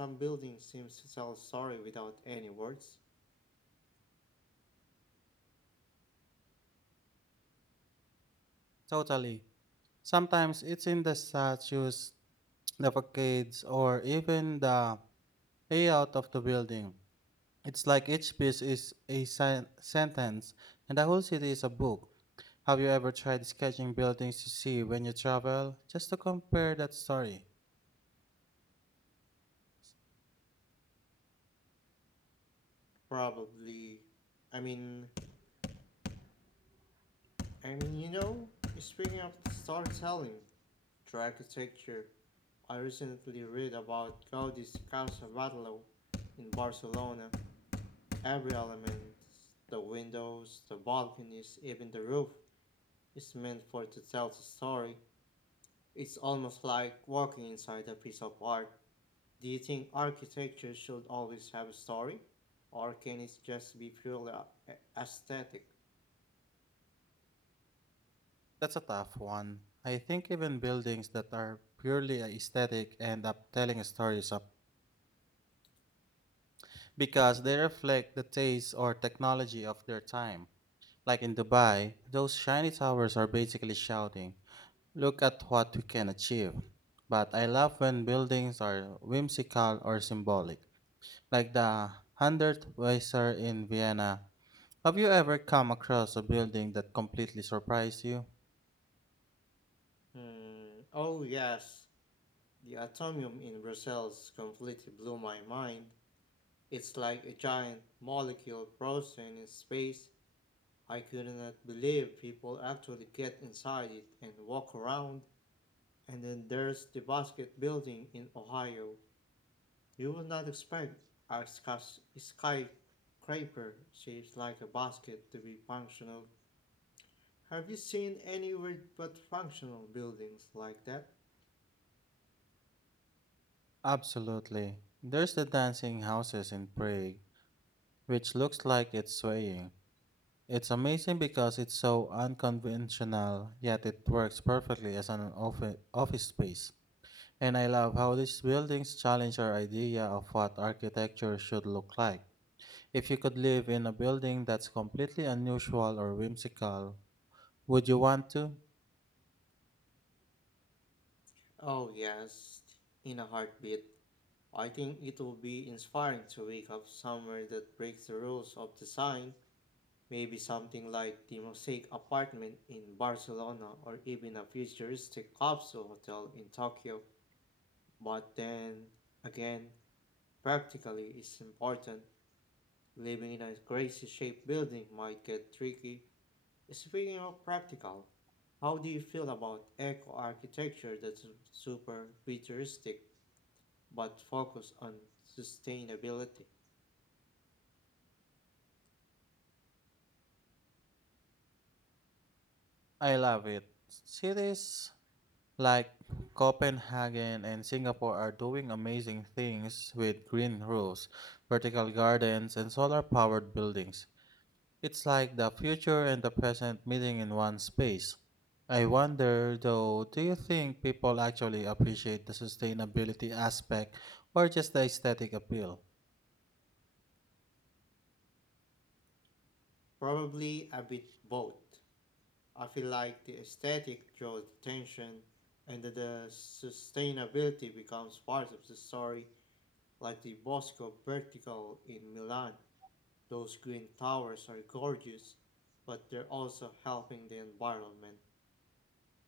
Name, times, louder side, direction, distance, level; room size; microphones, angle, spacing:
voice 1, 0.0-3.0 33.1-34.0 34.5-35.1 37.6-40.4 41.1-42.1 42.7-45.8 46.4-47.3 48.2-49.1 49.7-52.3 53.1-55.0 55.9-58.7 59.4-62.2 62.7-65.6 100.1-101.8 102.6-105.9 106.7-110.1 110.9-115.2 116.1-119.0 120.0-120.9 121.3-122.7 123.2-126.3 127.5-131.1 161.6-162.6 163.0-163.8 164.5-169.3 170.1-177.0 178.0-178.9 179.2-179.7 180.4-182.0 183.0-186.0 186.7-188.0 188.6-193.0 193.9-196.4 230.0-231.6 232.5-235.2 235.7-239.3 240.0-242.6 243.3-245.3 245.9-248.2, left 2 dB, 25° left, 1.1 m, -41 dB
voice 2, 8.9-9.4 10.0-12.1 12.8-15.0 15.7-16.9 17.6-22.0 22.4-27.4 68.6-69.6 69.8-71.6 71.8-74.4 76.7-78.0 78.3-80.4 81.1-84.7 84.9-86.6 87.1-90.6 91.0-94.2 94.8-98.2 133.8-134.8 135.0-137.2 138.1-139.7 140.5-146.7 147.0-152.2 152.6-156.9 157.7-158.6 203.0-203.6 204.1-204.9 205.6-205.8 206.1-214.0 214.9-218.2 218.7-225.8, right 2 dB, 20° right, 0.6 m, -33 dB
Hammer, 35.2-35.4 35.6-36.3 37.4-40.3 44.1-45.6 46.1-49.2 49.7-49.8, left 1 dB, 55° left, 1.7 m, -43 dB
28.0 x 11.5 x 2.8 m
head